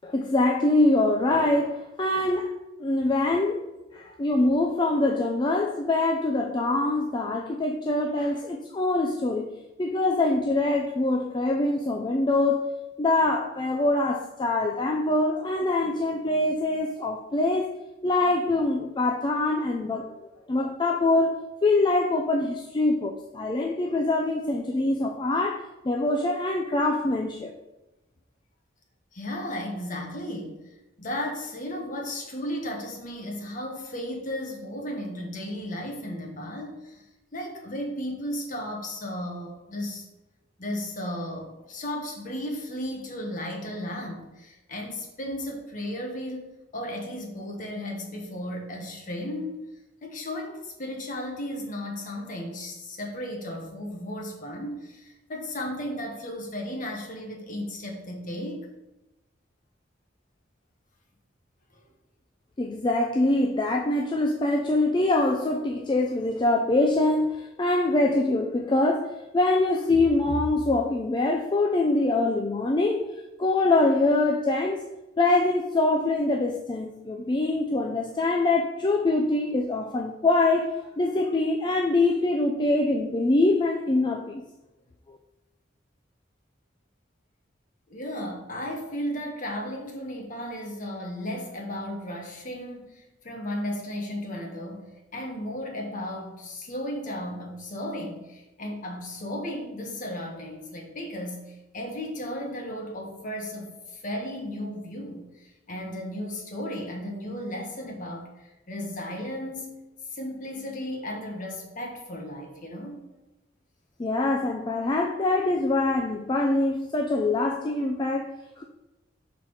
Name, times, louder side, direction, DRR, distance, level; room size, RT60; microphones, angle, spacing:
voice 1, 0.0-2.5 2.8-3.7 3.9-9.5 9.8-12.7 13.0-17.8 18.0-20.1 20.5-27.5 62.6-73.1 73.4-74.9 75.2-84.4 114.0-118.6, left 2 dB, 25° left, 1 dB, 0.4 m, -24 dB
voice 2, 29.1-30.6 31.0-37.0 37.3-40.0 40.6-49.6 50.0-58.7 61.7-61.8 87.9-109.7 110.1-113.0, left 1 dB, 45° left, 1 dB, 1.3 m, -35 dB
5.9 x 4.0 x 4.7 m, 1.0 s
head